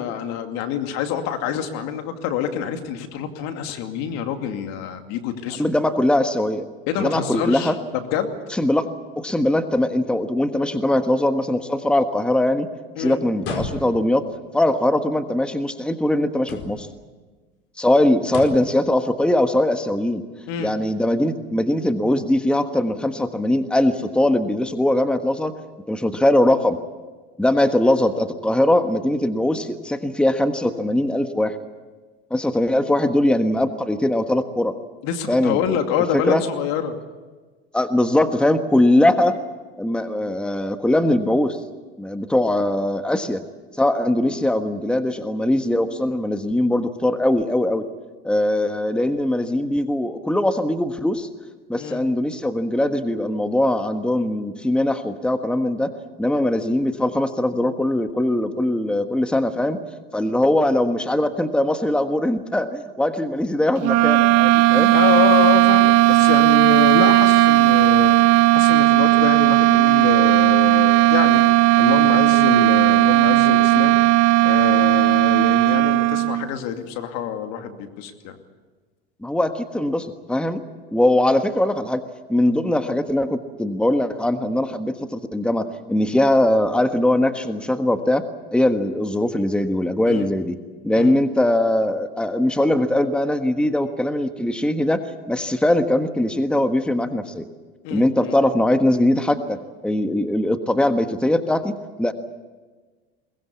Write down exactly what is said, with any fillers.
انا يعني مش عايز اقطعك، عايز اسمع منك اكتر، ولكن عرفت ان في طلاب كمان اسيويين يا راجل آه، بيجوا يدرسوا. الجامعه كلها اسيويه، ايه ده؟ ما الجامعه تهزرش كلها. ده بجد. اقسم بالله، اقسم بالله، انت ما انت وانت ماشي في جامعه الازهر مثلا، وخصوصا فرع القاهره، يعني سيبك مم. من اسيوط او دمياط، فرع القاهره طول ما انت ماشي مستحيل تقول ان انت ماشي في مصر، سواء ال- سواء الجنسيات الافريقيه او سواء الاسيويين. مم. يعني ده مدينه مدينه البعوث دي فيها اكتر من خمسة وثمانين الف طالب بيدرسوا جوه جامعه الازهر، انت مش متخيل الرقم. جامعه الازهر بتاعت القاهره مدينه البعوث ساكن فيها خمسة وثمانين الف واحد. خمسة وثمانين الف واحد دول يعني مقاب قريتين او ثلاث قرى. لسه كنت فاهم هقول لك اه ده بلد الفكره؟ صغيره. آه، بالظبط، فاهم. كلها م- آه، كلها من البعوث بتوع آه، اسيا، سواء اندونيسيا او بنجلاديش او ماليزيا، وخصوصا الماليزيين برضو كتار قوي قوي قوي. آه، لان الماليزيين بيجوا كلهم اصلا بيجوا بفلوس، بس مم. اندونيسيا وبنجلاديش بيبقى الموضوع عندهم في منح وبتاع وكلام من ده، انما الماليزيين بيدفعوا خمسة آلاف دولار كل كل كل كل سنه، فاهم. فاللي هو لو مش عاجبك انت يا مصري، لا غور انت وهات لي الماليزي ده يقعد مكانك عادي، اه فاهم. اه اه فاهمك، بس يعني لا، حاسس ان حاسس ان في الوقت ده يعني الواحد يقول آه، يعني اللهم عز ال- اللهم عز الاسلام. آه، لان يعني لما تسمع حاجه زي دي بصراحه الواحد بيتبسط يعني. ما هو اكيد تنبسط، فاهم. وعلى فكره اقول لك على حاجه من ضمن الحاجات اللي انا كنت بقول لك عنها، ان انا حبيت فتره الجامعه ان فيها، عارف، اللي هو نكش ومشاغبه وبتاع، هي الظروف اللي زي دي والاجواء اللي زي مم. دي. لان مم. انت آه، مش هقول لك بتقابل بقى ناس جديده والكلام الكليشيه ده، بس فعلا الكلام الكليشيه ده هو بيفرق معاك نفسيا. ان انت مم. بتعرف نوعيه ناس جديده، حتى ال- ال- الطبيعه البيتوتيه بتاعتي، لا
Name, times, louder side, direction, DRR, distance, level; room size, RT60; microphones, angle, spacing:
voice 1, 0.0-5.6 6.9-8.3 13.0-13.2 20.5-20.7 35.0-37.0 51.8-52.0 64.9-68.2 68.5-71.4 71.8-74.0 74.4-78.4 90.1-90.3 90.9-91.2 97.8-98.4, left 9 dB, 65° left, 6 dB, 2.5 m, -26 dB
voice 2, 5.6-6.7 7.0-7.8 8.5-8.9 9.2-12.7 13.0-14.3 14.5-16.9 17.8-20.2 20.6-25.5 25.9-26.8 27.4-31.6 32.3-34.7 35.3-35.8 36.1-36.4 37.7-39.4 39.8-41.6 42.0-43.4 43.8-47.8 48.2-51.3 51.7-55.9 56.2-59.8 60.1-64.9 79.2-80.6 80.9-82.0 82.3-88.2 88.5-90.6 90.8-97.4 97.9-102.1, left 1 dB, 5° left, 8 dB, 1.4 m, -21 dB
sound 1, 13.4-14.2 16.4-17.0 18.2-18.8, left 3 dB, 45° left, 4.6 m, -32 dB
sound 2, 63.8-76.5, right 16 dB, 55° right, 1.0 m, -15 dB
22.0 x 20.0 x 8.5 m, 1.4 s
hypercardioid pair, 90°, 30 cm